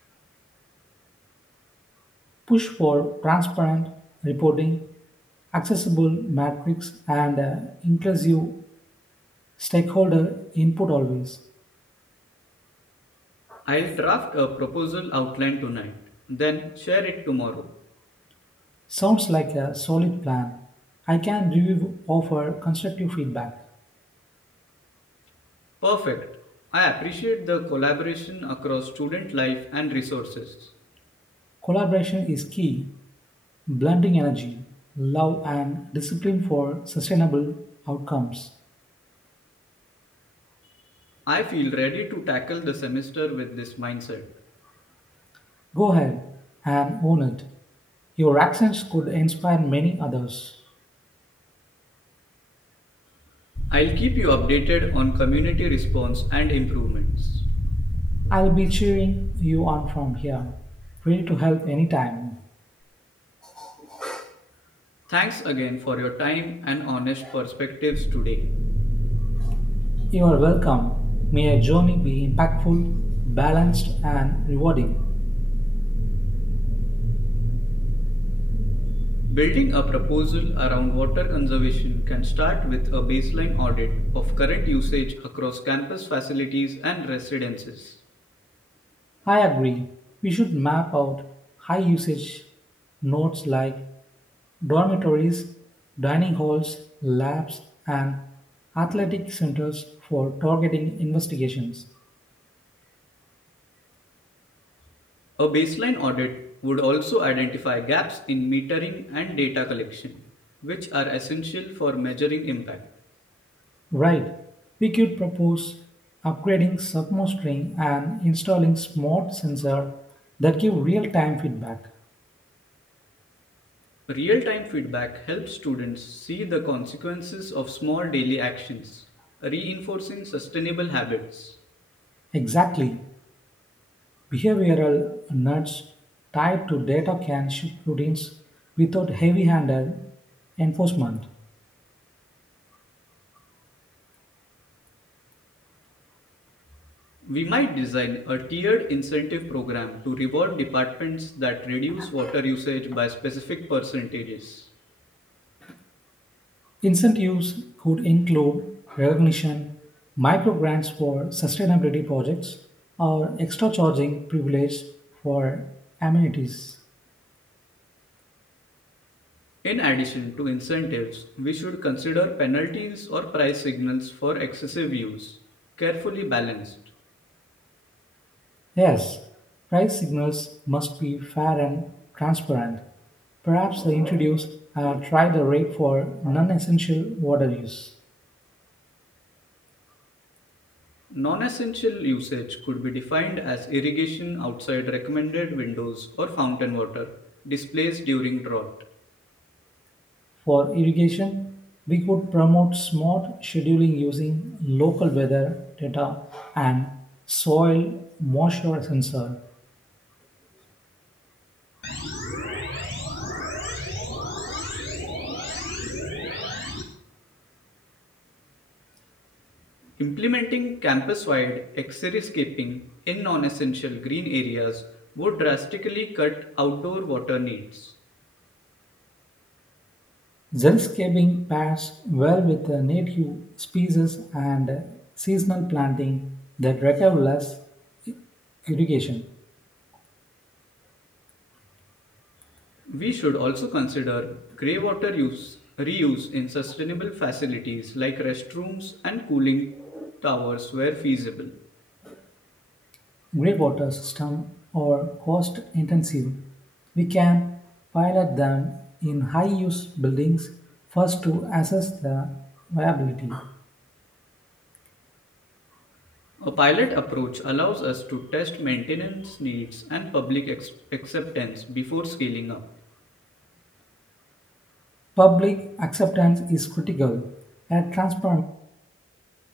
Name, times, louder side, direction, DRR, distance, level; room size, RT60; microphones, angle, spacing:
voice 1, 2.5-3.9 4.2-4.9 5.5-8.5 9.6-11.4 13.5-13.6 18.9-20.6 21.1-23.5 31.6-32.9 33.7-34.7 35.0-37.6 37.9-38.5 45.7-46.3 46.6-47.4 48.2-50.5 58.3-60.5 61.0-62.4 63.6-64.3 69.4-69.6 70.1-70.9 71.3-73.0 73.2-75.0 89.3-89.9 90.2-91.2 91.6-92.4 93.0-93.8 94.6-95.5 96.0-96.8 97.0-97.6 97.9-98.2 98.7-99.8 100.1-101.8 113.9-114.3 114.8-115.7 116.2-119.9 120.4-121.8 132.3-133.0 134.3-135.8 136.3-138.3 138.8-140.0 140.6-141.3 152.0-152.3 156.8-159.7 160.2-162.5 163.0-164.8 165.2-165.6 166.0-166.7 178.8-179.2 179.7-181.9 182.2-182.8 183.4-187.9 200.5-201.5 201.9-206.9 207.3-209.4 230.5-233.4 233.7-236.3 236.6-237.5 238.7-239.2 249.9-250.1 252.0-252.1 253.3-254.5 254.7-256.4 257.0-257.5 257.9-258.7 259.0-260.5 260.9-262.3 262.7-263.5 275.2-277.3 277.7-278.4, equal, 5° left, 6 dB, 1.0 m, -22 dB
voice 2, 13.7-15.9 16.3-17.7 25.8-26.2 26.7-30.5 41.3-44.2 53.7-57.4 65.1-68.4 79.3-87.9 105.4-106.3 106.6-110.2 110.6-112.8 124.1-129.0 129.4-131.5 147.2-154.6 169.6-175.4 175.8-176.7 191.1-197.1 197.4-198.7 220.0-224.8 225.1-227.9 242.9-249.7 250.2-251.5 266.4-272.6, left 1 dB, 75° left, 2 dB, 2.5 m, -26 dB
sound 1, 53.6-61.1, equal, 35° left, 1.0 m, -24 dB
sound 2, 67.9-85.0, equal, 20° right, 1.5 m, -22 dB
sound 3, 211.8-216.8, left 1 dB, 60° left, 3.3 m, -32 dB
20.0 x 10.5 x 3.5 m, 0.79 s
head